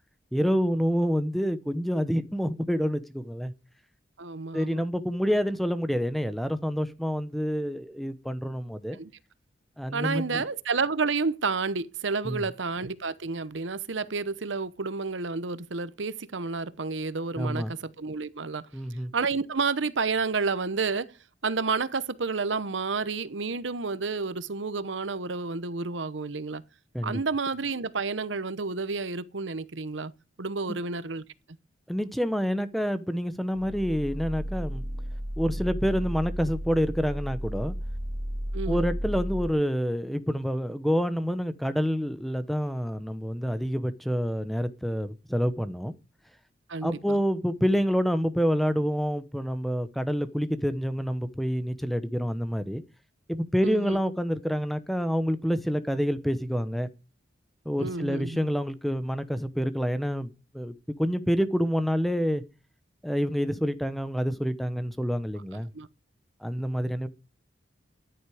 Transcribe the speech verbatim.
இரவு உணவும் வந்து கொஞ்சம் அதிகமா போயிடும்னு வச்சுக்கோங்களேன். ஆமா, சரி ஆமா. நம்ப இப்ப முடியாதுன்னு சொல்ல முடியாது. ஏன்னா எல்லாரும் சந்தோஷமா வந்து இது பண்றோன்னும்போது, கண்டிப்பா. அந்த ஆனா, இந்த மாதிரி செலவுகளையும் தாண்டி செலவுகள ம். தாண்டி பார்த்தீங்க அப்டின்னா, சில பேரு சில குடும்பங்கள்ல வந்து ஒரு சிலர் பேசிக்காமலாம் இருப்பாங்க. ஏதோ ஒரு ஆமா. மனக்கசப்பு மூலியமாலாம். ம்ஹ்ம். ஆனா, இந்த மாதிரி பயணங்கள்ல வந்து அந்த மனக்கசப்புகள் எல்லாம் மாறி, மீண்டும் வந்து ஒரு சுமூகமான உறவு வந்து உருவாகும் இல்லைங்களா? அந்த கண்டிப்பா. மாதிரி இந்த பயணங்கள் வந்து உதவியா இருக்கும்னு நெனைக்கிறீங்களா? குடும்ப உறவினர்கள் கிட்ட? நிச்சயமா. ஏன்னாக்கா, இப்ப நீங்க சொன்ன மாரி என்னன்னாக்கா, ஒரு சில பேர் வந்து மனக்கசப்போட இருக்கிறாங்கன்னா கூட, ஒரு ம். இடத்துல வந்து ஒரு இப்ப நம்ப கோவான்னும்போது நாங்க கடல்ல தான் நம்ப வந்து அதிகபட்ச நேரத்த செலவு பண்ணோம். அப்போ கண்டிப்பா. இப்போ பிள்ளைங்களோட நம்ப போய் விளையாடுவோம். இப்போ நம்ப கடல்ல குளிக்க தெரிஞ்சவங்க நம்ப போய் நீச்சல் அடிக்கிறோம் அந்த மாரி. இப்ப ம்ஹ்ம். பெரியவங்கலாம் உட்கார்ந்துருக்கிறாங்கனாக்கா, அவங்களுக்குள்ள சில கதைகள் பேசிக்குவாங்க. ஒரு சில ம்ஹ்ஹ்ம். விஷயங்கள் அவங்களுக்கு மனக்கசப்பு இருக்கலாம். ஏன்னா, அ கொஞ்சம் பெரிய குடும்பம்னாலே அ இவங்க இத சொல்லிட்டாங்க, அவங்க அத சொல்லிட்டாங்கன்னு சொல்லுவாங்க இல்லைங்களா? ஆமா. அந்த மாதிரியான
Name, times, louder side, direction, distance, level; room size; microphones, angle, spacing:
voice 1, 0.3-3.5 4.5-9.0 9.8-10.4 12.2-12.5 17.4-17.8 18.7-19.1 26.9-27.2 30.7-30.8 31.9-34.8 35.4-37.7 38.7-45.9 46.8-52.8 53.3-56.9 57.6-62.4 63.0-65.7 66.4-67.1, equal, ahead, 0.9 m, -27 dB
voice 2, 4.2-4.8 9.0-9.1 9.9-18.6 19.1-21.1 21.4-26.6 27.0-30.1 30.4-31.2 38.5-38.9 46.7-47.2 53.6-54.0 57.8-58.4 65.7-65.9, right 4 dB, 85° right, 0.9 m, -30 dB
sound 1, 33.5-39.5, equal, 45° right, 2.1 m, -33 dB
14.0 x 10.0 x 4.9 m
head